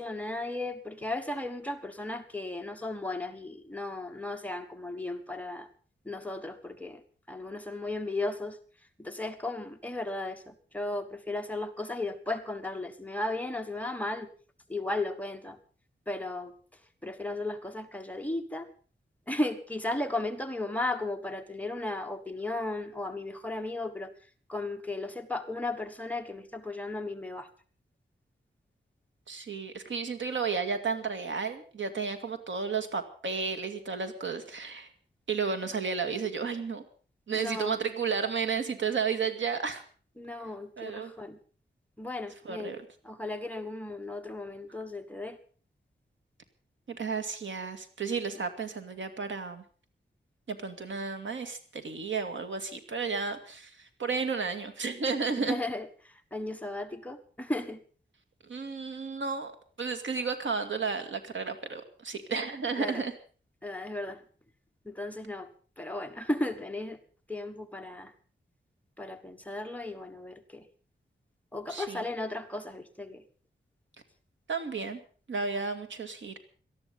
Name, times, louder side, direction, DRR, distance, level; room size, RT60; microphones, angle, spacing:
voice 1, 0.0-5.7 6.0-8.6 9.0-14.3 14.7-15.6 16.1-16.5 17.0-18.7 19.3-27.5 37.3-37.8 40.2-41.4 42.0-42.8 43.0-45.4 48.3-48.4 55.4-57.8 62.8-63.0 63.6-64.2 64.8-67.0 67.3-68.1 69.0-70.7 71.5-73.2, left 2 dB, 10° left, 4 dB, 1.4 m, -35 dB
voice 2, 29.3-34.9 35.3-36.8 37.3-39.8 40.8-41.1 42.5-42.8 46.9-49.6 50.5-55.6 58.5-59.5 59.8-63.1 71.7-72.0 74.5-75.0 75.3-76.4, right 5 dB, 90° right, 7 dB, 2.2 m, -32 dB
18.5 x 13.0 x 5.3 m, 0.41 s
wide cardioid pair, 150°, 19 cm